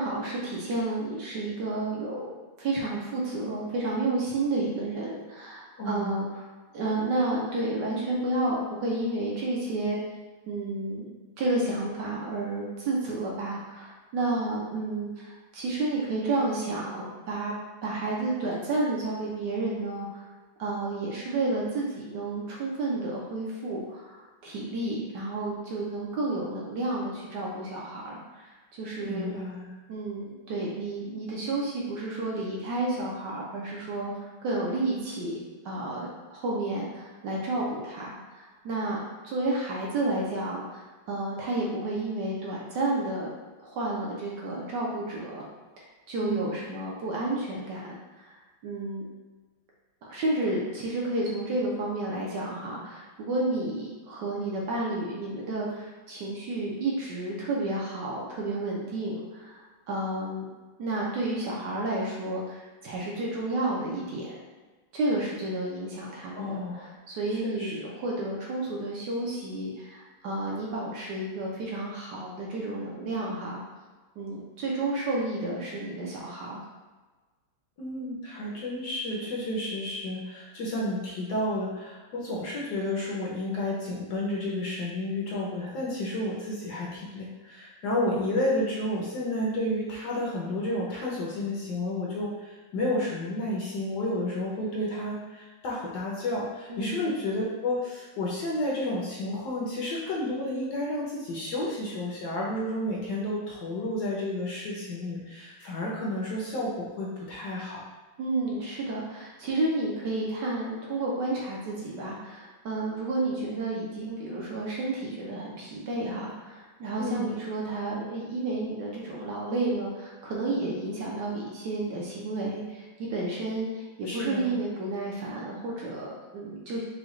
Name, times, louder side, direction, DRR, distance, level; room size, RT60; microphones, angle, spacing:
voice 1, 0.0-2.3 2.6-6.5 6.7-10.0 10.5-17.6 17.8-20.3 20.6-24.2 24.4-28.5 28.8-29.4 29.9-35.4 35.6-43.3 43.6-45.5 46.1-48.0 48.6-49.0 50.0-59.6 59.9-60.5 60.8-64.4 64.9-73.6 74.2-76.6 88.0-88.2 96.7-97.1 108.2-126.8, right 2 dB, 65° right, -4 dB, 1.2 m, -31 dB
voice 2, 5.8-6.2 29.0-29.7 46.2-46.5 66.3-66.9 67.3-67.8 77.8-107.8 117.0-117.3 124.1-124.6, left 1 dB, 65° left, -4 dB, 1.2 m, -31 dB
4.8 x 2.3 x 3.0 m, 1.3 s
omnidirectional pair, 2.2 m